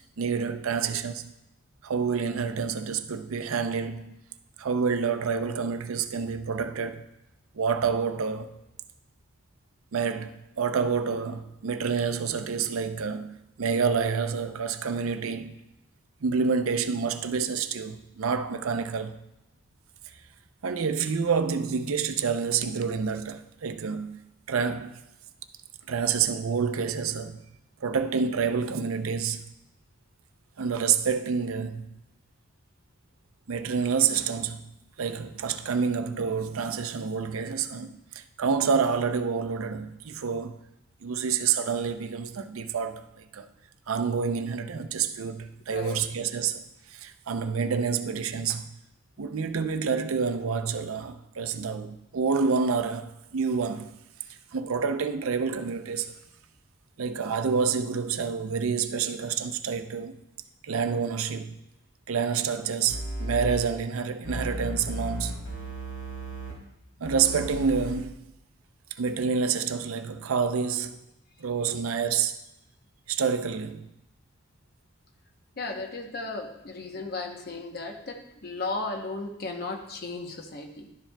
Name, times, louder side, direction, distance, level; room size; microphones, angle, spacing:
voice 1, 0.2-1.3 1.8-4.2 4.6-7.1 7.5-8.6 9.9-15.6 16.2-19.3 20.6-24.2 24.5-25.0 25.9-27.4 27.8-29.5 30.6-32.0 33.5-34.7 35.0-40.6 41.0-43.5 43.9-48.8 49.2-53.9 54.5-56.2 57.0-60.2 60.6-61.6 62.1-65.5 67.0-68.1 68.9-71.0 71.4-72.4 73.1-73.9, right 6 dB, 90° right, 0.5 m, -28 dB
voice 2, 45.7-46.1 75.6-80.9, left 3 dB, 45° left, 0.9 m, -35 dB
sound 1, 62.9-63.6 64.2-66.5 67.0-67.9, right 1 dB, 80° left, 2.5 m, -34 dB
11.5 x 7.2 x 2.2 m
head